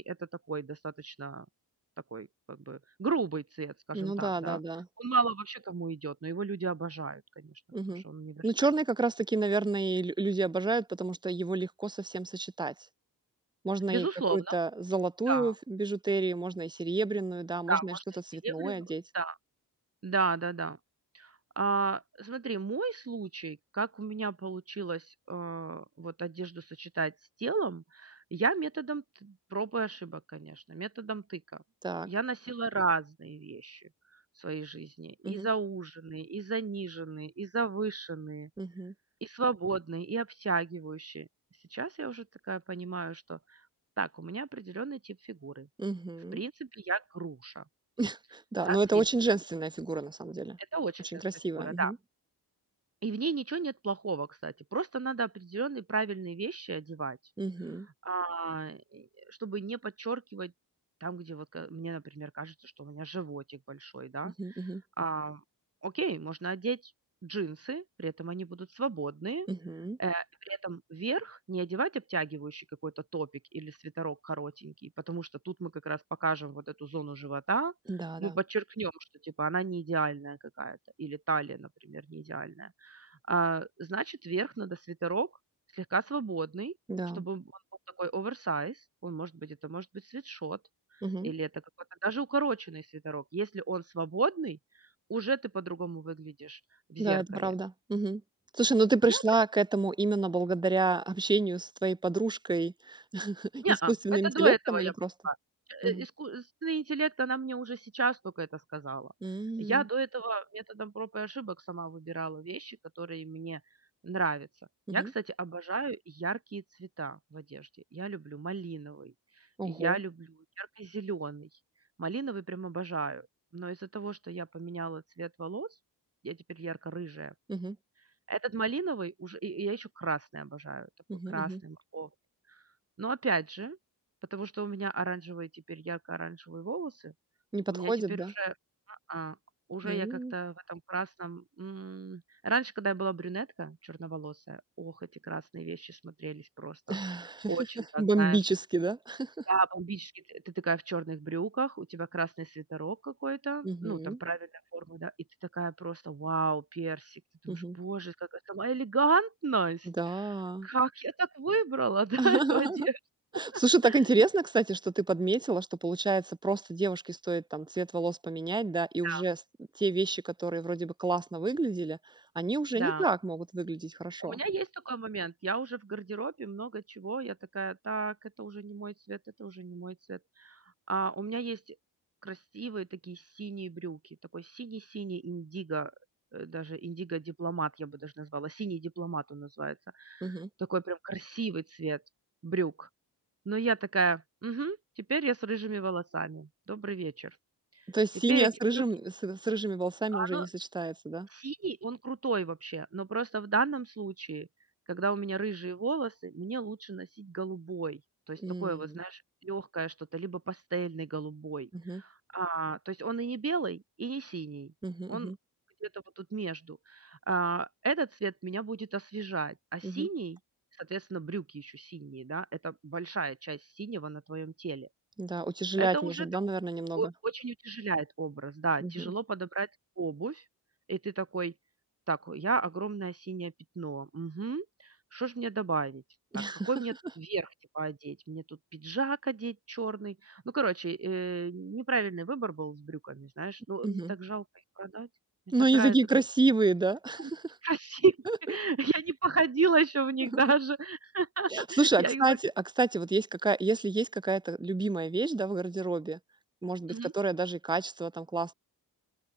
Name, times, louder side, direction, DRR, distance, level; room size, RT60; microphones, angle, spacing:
voice 1, 0.0-1.4 2.1-4.6 5.0-7.5 7.9-8.7 13.9-14.6 15.3-15.5 17.7-18.0 18.4-18.8 19.1-19.4 20.0-20.8 21.1-27.1 27.4-31.4 32.1-33.8 34.4-38.5 39.2-41.3 41.7-43.4 44.0-45.7 46.3-47.6 48.6-49.0 50.7-51.2 51.5-51.9 53.0-57.2 58.0-60.5 61.0-64.7 65.0-65.4 65.8-66.9 67.2-69.5 70.0-77.7 78.2-78.9 79.2-85.3 85.7-86.7 87.1-87.4 88.0-90.6 91.2-91.5 92.0-94.6 95.1-96.6 96.9-97.5 99.1-99.2 103.6-103.9 104.2-104.9 105.2-105.4 105.7-109.1 109.6-113.6 114.0-114.5 114.9-119.1 119.6-120.3 120.6-121.5 122.0-123.2 123.5-125.7 126.2-127.3 128.3-130.9 131.3-132.1 133.0-133.8 134.3-137.1 137.7-138.5 138.9-139.3 139.7-147.0 147.5-148.4 149.5-155.1 155.5-159.9 160.6-162.7 163.5-164.0 169.0-169.2 172.8-173.0 174.2-180.6 180.9-181.6 182.2-184.0 184.3-185.9 186.3-192.0 192.4-192.9 193.4-197.3 198.3-198.8 200.1-200.5 201.3-204.5 204.9-208.0 208.3-214.7 215.1-215.3 215.8-220.4 220.8-224.9 225.8-226.3 226.9-229.7 230.0-230.4 230.9-231.5 232.1-234.6 235.1-236.0 236.3-237.5 237.7-244.4 244.8-245.1 245.7-245.9 247.2-247.3 247.6-248.2 248.5-252.4 256.9-257.1, right 4 dB, 35° right, 1.4 m, -33 dB
voice 2, 3.9-4.9 7.7-8.0 8.4-12.7 13.6-18.0 18.3-19.0 31.8-32.1 35.2-35.5 38.6-38.9 45.8-46.4 48.0-50.6 51.2-52.0 57.4-57.9 64.2-64.8 69.5-70.0 77.9-78.4 86.9-87.2 91.0-91.3 97.0-98.2 98.5-105.1 105.8-106.0 109.2-109.8 114.9-115.1 119.6-120.0 127.5-127.8 131.1-131.6 137.5-138.3 139.8-140.3 146.9-149.4 153.6-154.2 157.5-157.8 160.0-160.7 162.2-162.9 163.4-169.4 169.8-174.4 190.2-190.5 197.9-201.3 208.4-209.0 211.7-212.0 214.8-215.4 219.8-220.1 225.2-227.1 228.8-229.1 236.3-236.7 243.8-244.2 245.5-247.6 248.3-248.4 251.5-256.2 256.6-258.5, right 3 dB, 10° right, 0.5 m, -30 dB
open air
wide cardioid pair, 155°, 40 cm